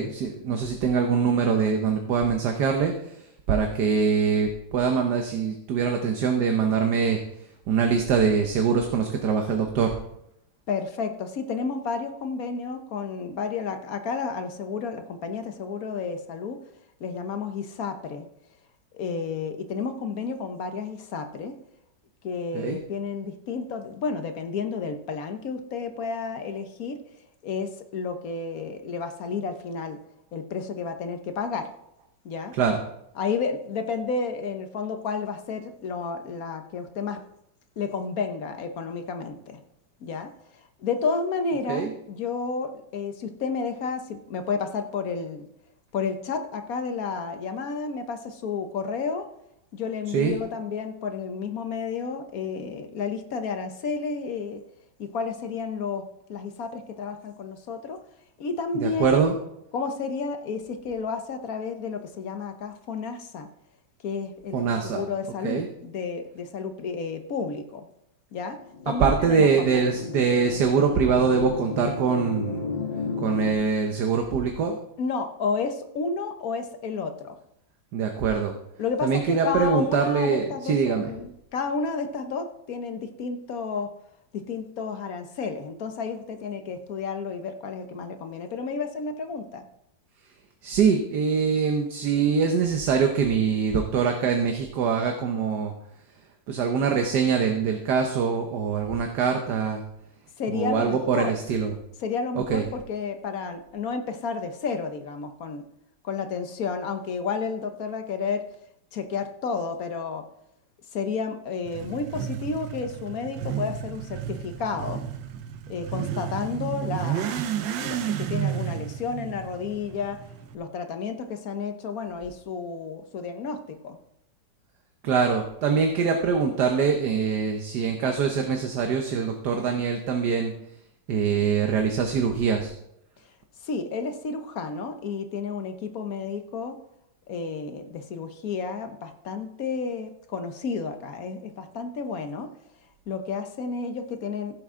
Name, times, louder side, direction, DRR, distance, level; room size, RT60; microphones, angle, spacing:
voice 1, 0.0-3.2 3.5-7.2 7.7-9.9 22.5-22.8 32.5-32.8 41.7-41.9 50.0-50.4 58.7-59.3 64.5-65.0 65.4-65.7 68.9-72.7 73.2-74.8 77.9-78.5 79.0-81.1 90.6-95.7 96.5-99.8 100.5-101.7 102.3-102.6 125.0-130.5 131.1-132.7, right 6 dB, 65° right, 4 dB, 1.5 m, -23 dB
voice 2, 10.7-16.6 17.0-18.3 18.9-21.6 22.2-27.0 27.4-30.0 30.3-31.7 32.2-32.5 33.2-37.2 37.8-39.6 40.0-45.5 45.9-49.3 49.7-54.6 55.0-58.0 58.4-59.2 59.7-63.5 64.0-67.9 68.3-69.9 75.0-77.4 78.8-83.9 84.3-89.6 100.4-101.3 102.0-105.6 106.0-108.4 108.9-110.3 110.9-115.0 115.7-120.2 120.5-124.0 133.6-136.8 137.3-142.5 143.1-144.5, left 5 dB, 55° left, 7 dB, 1.2 m, -31 dB
sound 1, 68.6-73.5, left 4 dB, 80° left, 2.1 m, -33 dB
Motorcycle / Accelerating revving vroom, 111.7-120.5, right 10 dB, 80° right, 1.5 m, -32 dB
15.0 x 7.8 x 3.7 m, 0.77 s
omnidirectional pair, 2.0 m